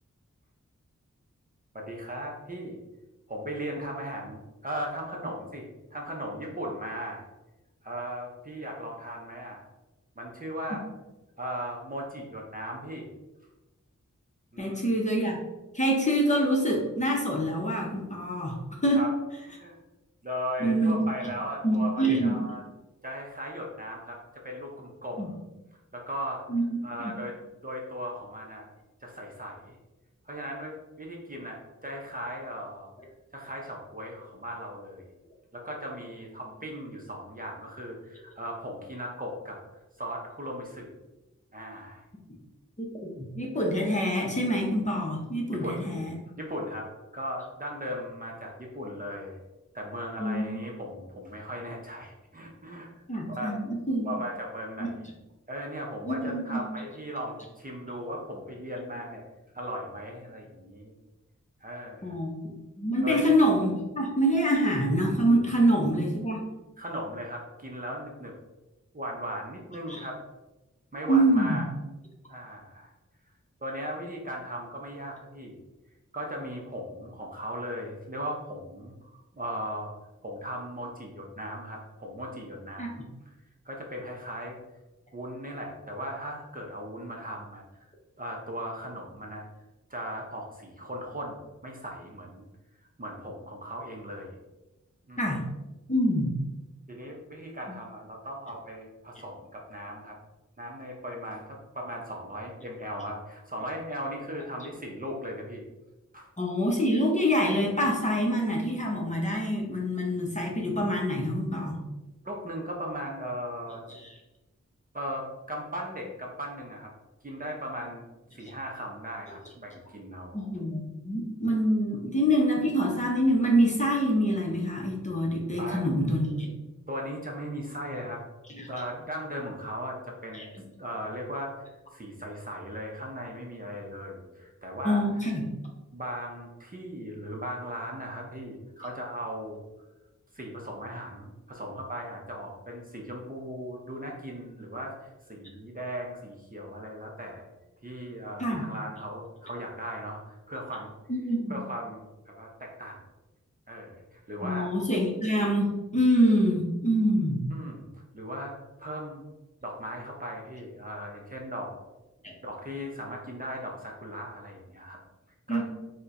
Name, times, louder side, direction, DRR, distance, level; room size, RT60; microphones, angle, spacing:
voice 1, 1.7-2.8 3.3-7.2 7.8-9.6 10.2-10.8 11.4-13.1 14.5-14.9 18.9-19.1 19.4-19.8 20.2-22.6 23.0-25.4 25.9-26.4 26.8-27.3 27.6-28.7 29.0-29.8 30.3-32.9 33.3-35.1 35.5-39.6 40.0-40.9 41.5-42.0 45.6-46.0 46.4-49.4 49.7-53.6 54.0-55.0 55.5-59.2 59.5-61.0 61.6-62.2 63.0-63.3 66.8-68.3 68.9-70.2 70.9-71.7 72.3-72.9 73.6-75.6 76.1-79.9 80.2-83.0 83.6-84.6 85.1-87.6 88.2-89.5 89.9-92.4 93.0-94.4 95.1-95.2 96.9-100.2 100.6-105.6 106.1-106.3 112.2-113.9 114.9-116.9 117.2-118.1 118.3-120.5 125.6-125.8 126.9-128.2 128.7-130.0 130.2-130.4 130.8-131.5 131.9-135.0 135.9-139.6 140.3-147.5 147.8-150.9 151.5-153.0 153.7-154.7 157.5-159.2 159.6-161.7 162.4-165.0 165.5-165.6, equal, 30° right, -1 dB, 0.6 m, -37 dB
voice 2, 14.6-15.4 15.7-19.0 20.6-21.0 21.6-22.4 25.2-25.3 26.5-27.1 42.8-46.1 50.2-50.4 53.1-54.1 54.8-54.9 56.0-56.7 62.0-66.4 69.9-70.0 71.1-71.6 82.8-82.9 95.2-95.4 95.9-96.3 106.4-111.8 113.9-114.1 118.4-118.5 120.3-126.5 128.5-128.7 130.3-130.5 134.8-135.5 148.4-148.6 151.1-151.6 154.4-157.4 162.2-162.3 165.5-165.6, equal, 25° left, -1 dB, 0.7 m, -26 dB
4.3 x 2.1 x 2.5 m, 1.0 s
wide cardioid pair, 60°, 30 cm